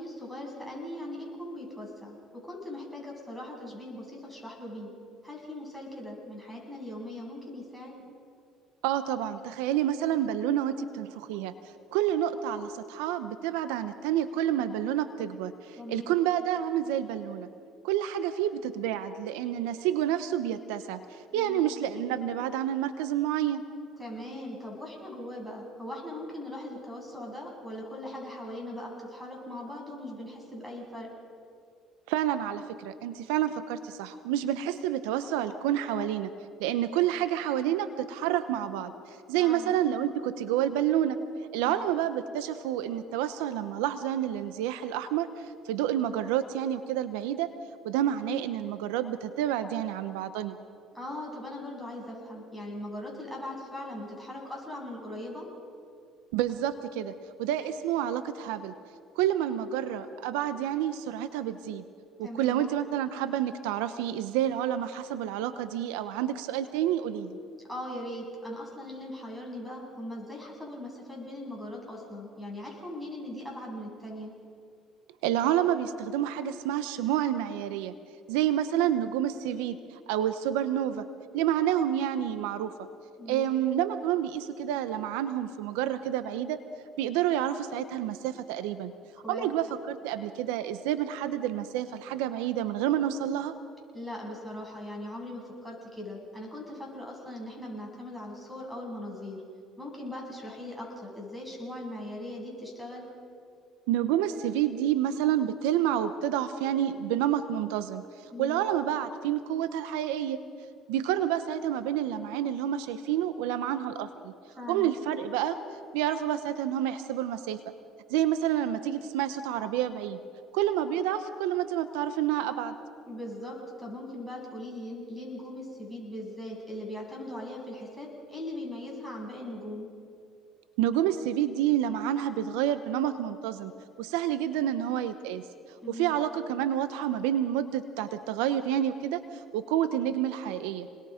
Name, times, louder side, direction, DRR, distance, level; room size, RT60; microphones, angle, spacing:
voice 1, 0.0-4.9 5.2-8.0 15.8-16.2 21.3-21.7 24.0-31.1 39.4-39.7 41.6-41.9 50.9-55.5 62.2-62.7 67.7-74.3 83.2-83.5 89.2-89.5 93.9-99.4 99.8-103.1 108.3-108.7 114.6-114.9 123.0-129.9 135.8-136.2, left 1 dB, 5° right, -1 dB, 7.9 m, -40 dB
voice 2, 8.8-11.5 11.9-17.5 17.8-23.6 32.1-36.3 36.6-41.2 41.5-47.5 47.8-50.6 56.3-57.1 57.4-58.7 59.2-61.8 62.2-67.4 75.2-77.9 78.3-81.1 81.3-82.7 83.3-86.6 87.0-88.9 89.3-93.5 103.9-108.0 108.4-110.4 110.9-114.3 114.7-115.6 115.9-117.6 118.1-120.2 120.5-122.7 130.8-133.7 134.0-135.4 135.9-140.9, right 11 dB, 90° right, 11 dB, 0.9 m, -29 dB
29.0 x 21.0 x 5.2 m, 2.4 s
supercardioid pair, 90°, 0 cm